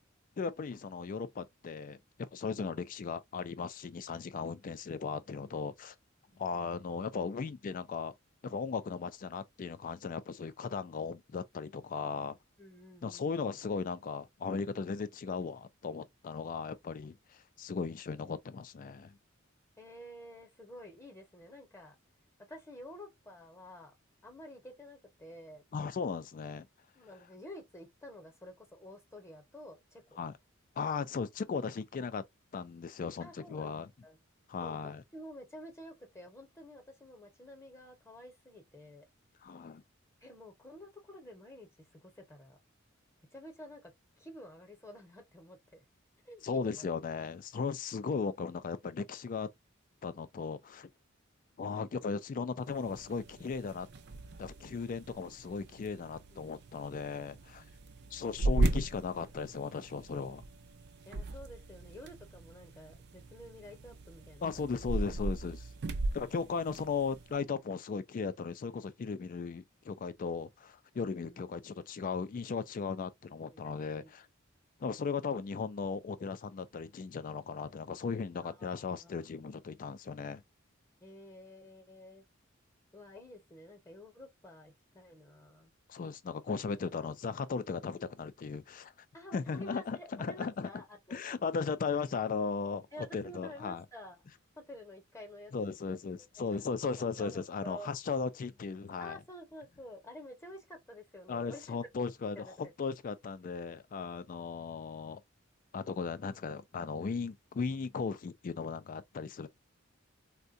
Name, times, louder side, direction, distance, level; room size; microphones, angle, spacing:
voice 1, 0.4-5.9 6.4-8.1 8.4-12.4 13.0-17.1 17.6-19.2 25.7-26.7 30.2-30.3 30.8-32.2 32.5-33.9 34.5-35.0 39.4-39.8 46.4-49.5 50.0-50.9 51.6-53.9 54.4-57.6 58.1-60.4 64.4-65.7 66.1-74.3 74.8-80.4 85.9-88.9 89.3-90.7 91.1-92.8 93.1-93.8 95.5-99.2 101.3-105.2 105.7-109.5, left 5 dB, 40° left, 0.3 m, -37 dB
voice 2, 12.6-13.6 19.8-22.0 22.5-23.9 24.2-25.6 26.9-30.3 33.2-34.2 34.6-39.0 40.2-41.7 42.0-42.6 43.3-43.9 44.2-45.8 46.2-46.8 56.3-56.4 58.2-58.3 58.6-59.0 61.1-64.7 73.5-74.1 78.4-79.4 81.0-82.2 82.9-85.7 86.8-87.1 89.1-91.0 92.9-94.2 94.6-96.0 96.4-96.7 97.2-97.9 99.0-101.8 102.3-102.7, left 1 dB, 15° left, 0.9 m, -50 dB
sound 1, 52.6-67.4, right 2 dB, 55° right, 0.4 m, -38 dB
3.6 x 2.2 x 2.5 m
head